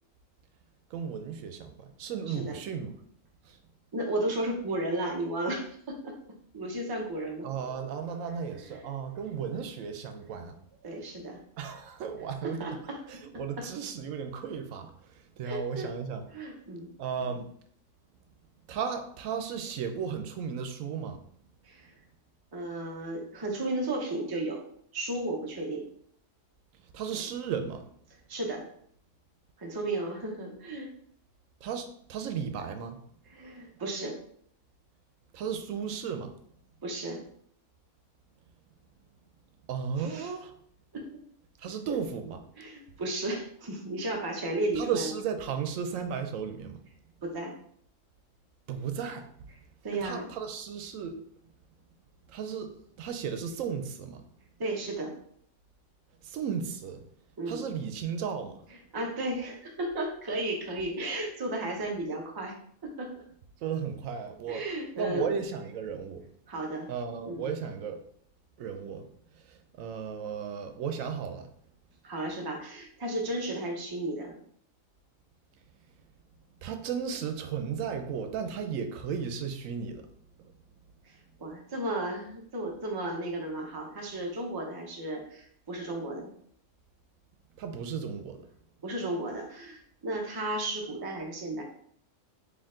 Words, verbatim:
跟文学相关，是鲁迅吗？那我都说是古人了，你忘了？鲁迅算古人吗？啊啊，那那那也是啊，跟文学相关啊。对，是的。完了，我的知识有点匮乏。等一下，我想一想。嗯。呃，他他是写过很出名的书吗？嗯、呃，很出名的作品就有，书我不确定。他是诗人吗？是的，很聪明哦。他是他是李白吗？不是。他是苏轼吗？不是。啊？他是杜甫吗？不是。你是要把全列举出来？他的诗在《唐诗三百首》里面吗？不在。不在。对呀。他他的诗是，他是他写的是宋词吗？对，是的。宋词，他是李清照吗？嗯、啊，对，可以可以，做的还算比较快。做的很快啊，我那我也想一个人物。嗯、好的。呃，我也想一个人物，呃，我想好了。好了是吧？它是真实的还是虚拟的？它真实存在过，但它也可以是虚拟的。哇，这么这么这么那个的吗？好，它是中国的还是不是中国的？它不是中国的。不是中国的，那它是古代还是现代？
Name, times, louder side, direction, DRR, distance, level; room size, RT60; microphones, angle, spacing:
voice 1, 0.9-2.9 3.5-3.6 7.4-10.6 11.6-12.8 13.1-16.3 17.0-17.5 18.7-21.2 26.9-27.8 31.6-33.0 35.3-36.3 39.7-40.5 41.6-42.4 44.8-46.8 48.7-49.3 49.9-51.2 52.3-54.2 56.2-57.0 57.5-58.6 63.6-64.6 65.0-66.2 66.9-68.0 68.6-69.1 69.3-71.5 76.6-80.1 87.6-88.4, right 7 dB, 85° right, 7 dB, 1.0 m, -35 dB
voice 2, 2.3-2.6 3.9-6.1 6.5-7.5 8.1-8.2 8.6-8.8 10.8-11.4 12.4-13.0 13.6-13.7 15.4-15.9 16.3-16.9 21.6-21.9 22.5-24.6 24.9-25.9 28.3-28.7 29.6-30.9 33.3-34.2 36.8-37.2 40.0-40.3 40.9-41.2 41.6-42.0 42.6-45.1 47.2-47.6 49.8-50.3 54.6-55.1 57.4-57.6 58.9-62.6 62.8-63.1 64.5-65.4 66.5-66.9 67.2-67.5 72.0-74.4 81.0-86.3 88.8-91.6, right 1 dB, 25° right, 0 dB, 0.6 m, -34 dB
4.4 x 2.8 x 3.7 m, 0.64 s
omnidirectional pair, 1.4 m